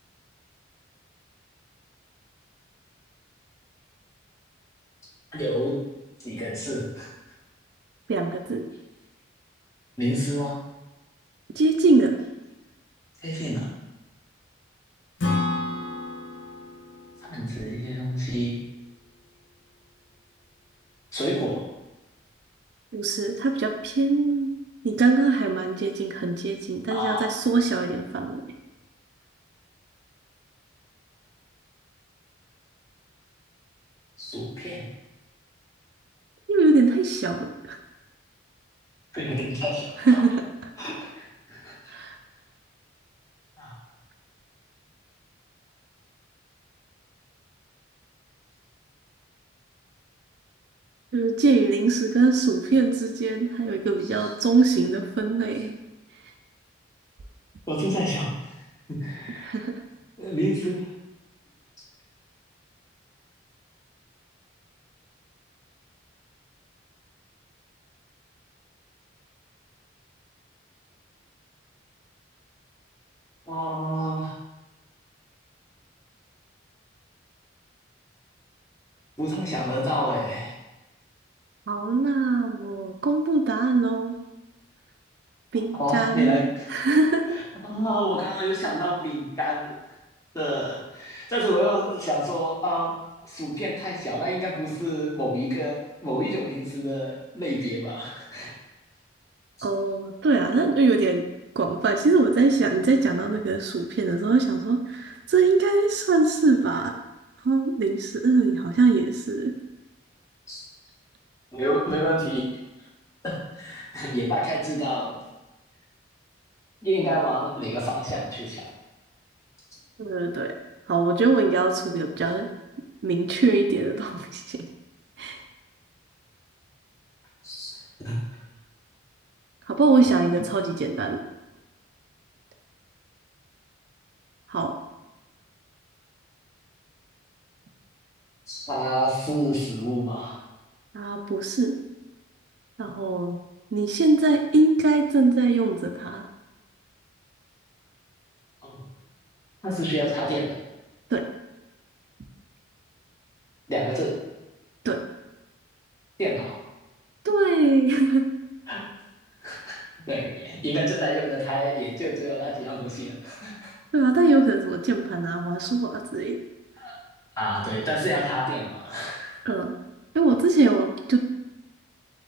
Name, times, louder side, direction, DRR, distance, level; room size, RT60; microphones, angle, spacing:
voice 1, 5.3-5.7 6.2-7.1 10.0-10.6 13.2-13.7 17.2-18.6 21.1-21.6 26.9-27.3 34.2-34.8 39.1-40.2 40.8-41.7 43.6-43.8 57.7-58.3 59.0-59.4 60.2-60.9 73.5-74.4 79.2-80.5 85.7-86.4 87.6-89.8 90.3-92.9 93.3-95.8 96.0-98.5 110.5-110.6 111.5-112.4 113.2-115.2 116.8-118.6 127.4-127.7 128.0-128.2 138.5-140.4 148.6-148.8 149.6-150.6 153.7-154.1 156.2-156.6 158.7-158.8 159.4-159.8 160.1-163.7 166.8-166.9 167.4-169.4, equal, 15° left, -5 dB, 1.0 m, -28 dB
voice 2, 8.1-8.6 11.6-12.2 22.9-24.5 24.8-28.4 36.5-37.8 40.0-40.4 41.9-42.2 51.1-55.8 59.4-59.7 81.7-84.2 85.5-86.4 86.7-87.4 99.6-101.2 101.6-106.9 107.4-109.5 120.0-120.5 120.9-122.5 123.0-124.6 125.2-125.4 129.7-131.2 134.5-134.7 140.9-141.8 142.8-143.4 143.7-146.3 151.1-151.2 154.8-155.0 157.2-158.3 163.9-166.4 169.5-169.7 170.1-171.2, right 3 dB, 60° right, 5 dB, 0.3 m, -22 dB
Acoustic guitar / Strum, 15.2-18.8, left 2 dB, 75° left, 0.7 m, -31 dB
3.6 x 3.3 x 3.9 m, 1.0 s
head